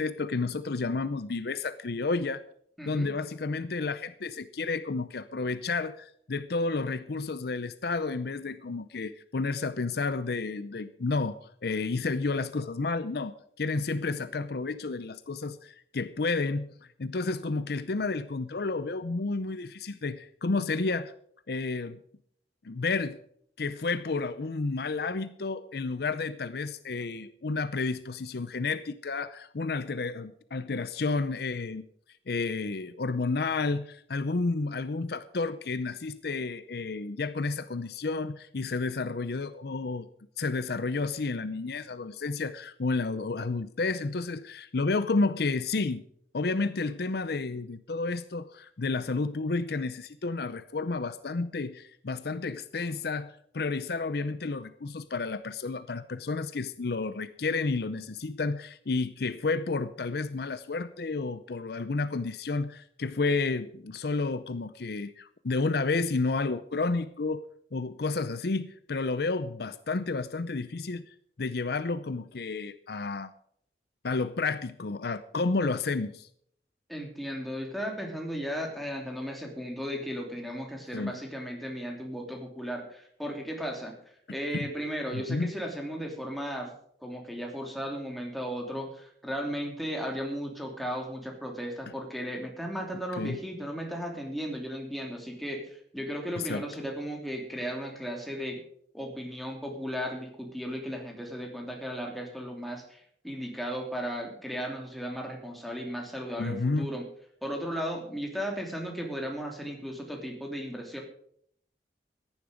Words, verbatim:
esto que nosotros llamamos viveza criolla, uh-huh. donde básicamente la gente se quiere como que aprovechar de todos los recursos del Estado en vez de como que ponerse a pensar de, de no, eh, hice yo las cosas mal, no, quieren siempre sacar provecho de las cosas que pueden. Entonces como que el tema del control lo veo muy, muy difícil de cómo sería eh, ver que fue por un mal hábito en lugar de tal vez eh, una predisposición genética, una altera- alteración eh, eh, hormonal, algún, algún factor que naciste eh, ya con esa condición y se desarrolló, o se desarrolló así en la niñez, adolescencia o en la adultez. Entonces lo veo como que sí, obviamente el tema de, de todo esto de la salud pública necesita una reforma bastante, bastante extensa, priorizar obviamente los recursos para la persona, para personas que lo requieren y lo necesitan y que fue por tal vez mala suerte o por alguna condición que fue solo como que de una vez y no algo crónico o cosas así, pero lo veo bastante, bastante difícil de llevarlo como que a, a lo práctico, a cómo lo hacemos. Entiendo, yo estaba pensando ya adelantándome a ese punto de que lo tendríamos que hacer sí. básicamente mediante un voto popular, porque ¿qué pasa? Eh, primero, yo sé que si lo hacemos de forma como que ya forzada de un momento a otro, realmente habría mucho caos, muchas protestas, porque me estás matando a los okay. viejitos, no me estás atendiendo, yo lo entiendo, así que yo creo que lo Exacto. primero sería como que crear una clase de opinión popular discutible y que la gente se dé cuenta que a la larga esto es lo más indicado para crear una sociedad más responsable y más saludable uh-huh. en el futuro. Por otro lado, yo estaba pensando que podríamos hacer incluso otro tipo de inversión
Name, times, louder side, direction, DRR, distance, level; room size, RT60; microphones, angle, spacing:
voice 1, 0.0-2.4 2.9-16.7 17.0-21.1 21.5-22.0 22.6-23.2 23.6-31.9 32.3-40.1 40.4-46.0 46.3-73.3 74.0-76.3 80.9-81.1 84.5-84.6 85.1-85.5 93.2-93.4 96.5-96.6 106.4-106.9, left 3 dB, 60° left, 14 dB, 0.6 m, -31 dB
voice 2, 2.8-3.1 76.9-84.0 84.3-86.7 87.0-98.6 98.9-107.0 107.4-111.0, equal, ahead, 1 dB, 3.0 m, -35 dB
14.5 x 10.5 x 5.1 m, 0.65 s
head